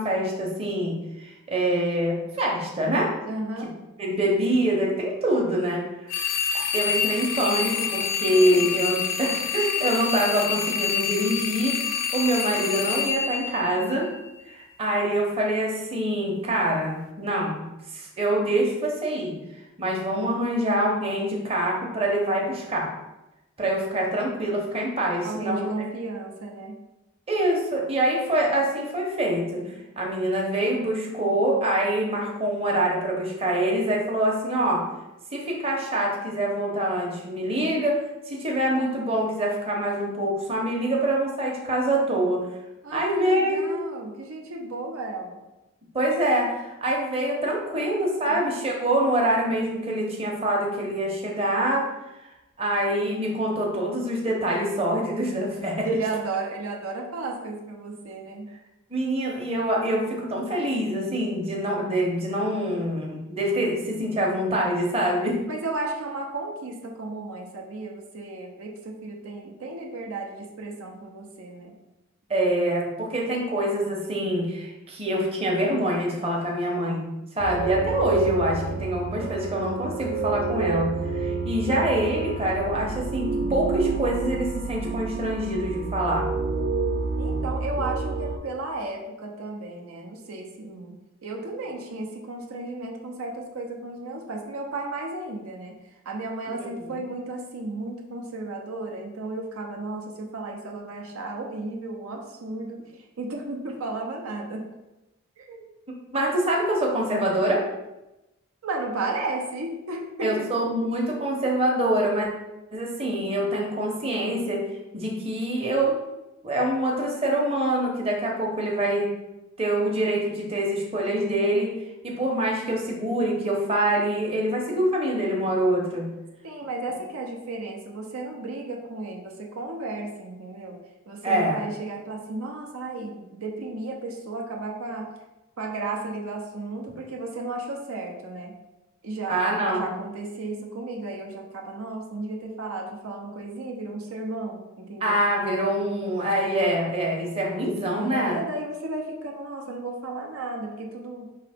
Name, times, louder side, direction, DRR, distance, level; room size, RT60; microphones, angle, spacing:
voice 1, 0.0-3.1 4.0-6.2 6.7-14.1 14.5-17.6 17.9-19.3 19.8-22.9 23.6-25.9 27.3-34.8 35.3-38.0 38.3-42.4 42.9-43.8 45.9-51.8 52.6-55.9 58.9-65.4 72.3-77.1 77.4-86.3 106.1-107.6 110.2-112.3 112.7-114.6 114.9-116.0 116.4-119.1 119.6-121.7 122.0-126.1 131.2-131.6 139.3-139.9 145.0-148.4, right 1 dB, 30° right, -2 dB, 0.7 m, -25 dB
voice 2, 3.2-3.7 8.3-8.6 25.2-26.8 42.8-45.4 47.8-47.9 48.2-48.4 55.8-58.5 65.5-71.7 87.2-91.0 91.2-95.8 96.0-104.7 105.4-105.6 108.6-110.5 126.4-130.8 131.1-135.1 135.6-138.5 139.0-145.2 147.9-151.3, right 2 dB, 90° right, 1 dB, 0.7 m, -34 dB
sound 1, 6.1-14.3, left 7 dB, 65° left, 0.4 m, -27 dB
sound 2, 77.4-88.4, right 4 dB, 50° right, 0.3 m, -29 dB
4.6 x 2.8 x 3.4 m, 0.98 s
head